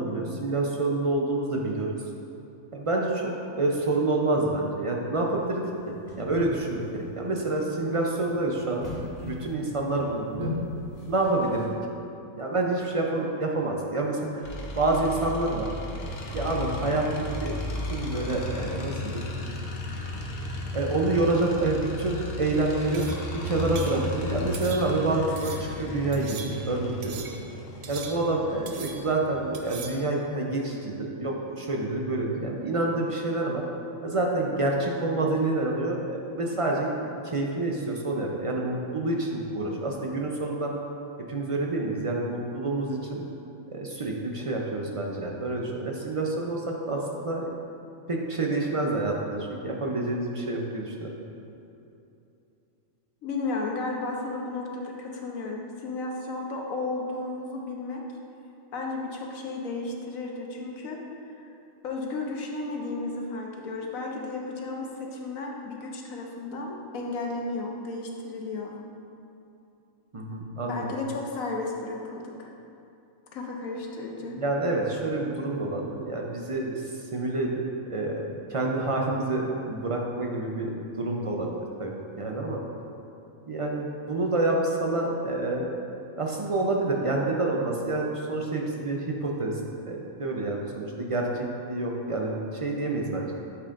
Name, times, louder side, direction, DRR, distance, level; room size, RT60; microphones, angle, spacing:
voice 1, 0.0-2.0 2.7-10.5 11.1-11.7 12.4-14.4 14.8-15.7 16.0-16.1 16.3-17.1 17.4-19.3 20.7-23.1 23.4-27.3 27.9-33.6 34.0-40.7 41.3-43.2 43.7-47.5 48.1-51.1 70.1-70.8 74.2-77.5 77.9-81.5 81.8-82.6 83.5-85.7 86.2-89.6 89.9-93.3, right 2 dB, 40° right, -1 dB, 0.4 m, -28 dB
sound 1, 5.4-11.7, left 2 dB, 25° right, 1.6 m, -39 dB
sound 2, 14.4-30.0, left 1 dB, 50° left, 0.9 m, -35 dB
sound 3, 22.9-23.3 23.7-24.0 24.5-25.1 25.4-25.7 26.1-26.7 27.0-27.5 27.8-28.4 28.7-29.2 29.5-30.1, right 6 dB, 65° right, 0.8 m, -42 dB
voice 2, 53.2-58.0 58.7-61.0 61.3-61.4 61.8-68.7 70.7-72.5 73.3-74.3, left 3 dB, 85° left, 0 dB, 1.3 m, -33 dB
8.5 x 7.2 x 2.5 m, 2.8 s
omnidirectional pair, 1.4 m